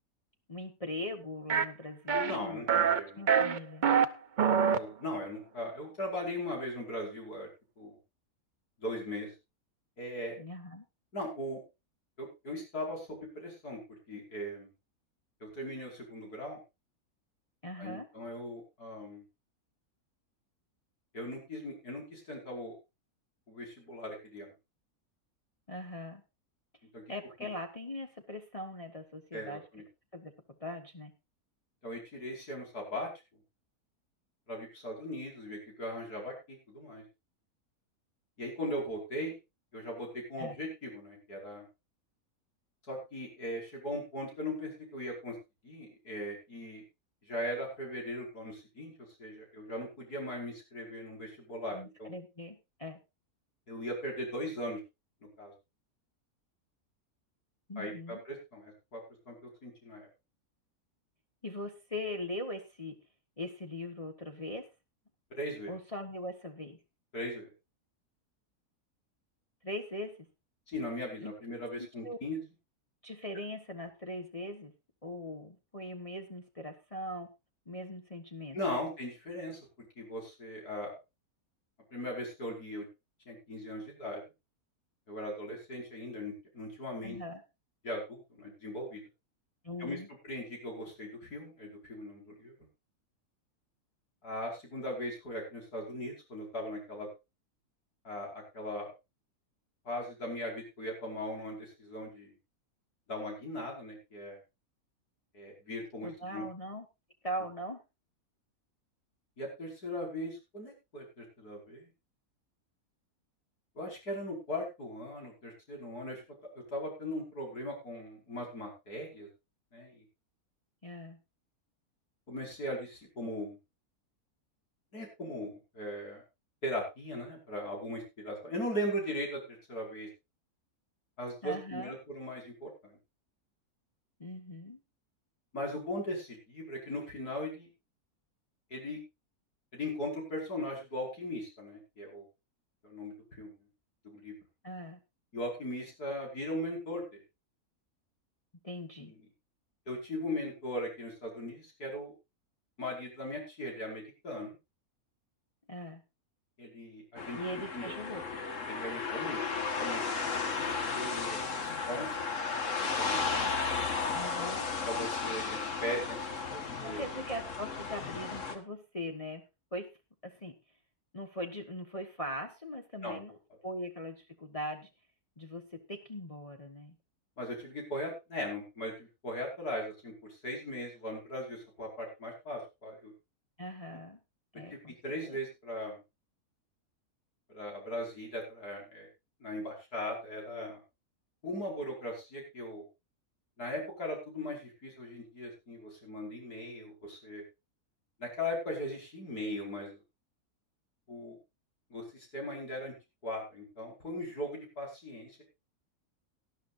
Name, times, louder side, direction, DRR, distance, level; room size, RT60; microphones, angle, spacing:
voice 1, 0.5-2.8 3.2-3.9 10.4-10.8 17.6-18.1 25.7-26.2 27.1-29.6 30.1-30.3 30.6-31.1 40.4-40.6 51.7-53.0 57.7-58.2 61.4-63.0 63.4-64.7 65.7-66.8 69.6-70.2 71.2-71.3 71.8-72.2 73.0-74.7 75.0-77.3 77.7-78.6 87.0-87.4 89.6-90.1 106.0-106.9 107.2-107.8 120.8-121.2 131.4-132.0 134.2-134.8 144.6-145.0 148.6-149.1 155.7-156.0 157.3-158.2 164.1-164.7 166.8-169.4 169.7-169.9 170.2-170.6 171.1-173.4 173.6-174.9 175.4-177.0 183.6-184.2 184.5-184.9 185.2-185.4, left 1 dB, 25° left, 2 dB, 1.2 m, -40 dB
sound 1, 1.5-1.7 2.1-2.4 2.7-3.0 3.3-4.1 4.4-4.8, right 7 dB, 45° right, 0.7 m, -25 dB
voice 2, 2.3-3.2 4.7-7.5 7.8-8.0 8.8-9.3 10.0-10.4 11.1-11.6 12.2-14.7 15.4-16.6 17.8-19.2 21.1-22.8 23.5-24.5 26.9-27.0 29.3-29.8 31.8-33.1 34.5-37.0 38.4-39.3 39.7-41.6 42.9-45.4 45.6-46.8 47.3-48.9 49.2-52.1 53.7-54.8 55.4-55.5 57.8-57.9 58.3-60.1 65.3-65.7 67.1-67.5 70.7-72.4 78.5-81.0 81.9-82.9 83.3-84.2 85.1-87.2 87.8-89.0 89.8-90.0 90.2-92.5 94.2-97.1 98.0-98.9 99.9-102.3 103.1-104.4 105.3-106.5 109.4-111.9 113.8-116.2 116.7-119.3 119.7-120.0 122.3-123.6 124.9-126.2 126.6-130.1 131.2-133.0 135.5-137.7 138.7-139.0 139.7-142.2 142.8-143.5 144.0-144.3 145.3-147.2 149.0-149.2 149.9-152.1 152.8-154.6 156.6-157.4 157.7-157.9 158.7-160.0 160.3-160.4 160.6-163.3 164.8-167.0 173.0-173.2 177.4-183.1 185.0-186.0 187.5-189.1 189.4-190.8 191.4-192.9 193.6-197.4 198.2-200.0 201.1-201.4 201.9-202.9 203.2-205.4, left 1 dB, 90° left, 0 dB, 5.7 m, -39 dB
sound 2, 157.2-168.6, left 5 dB, 55° left, 1.8 m, -34 dB
18.5 x 11.5 x 2.6 m, 0.25 s
omnidirectional pair, 1.6 m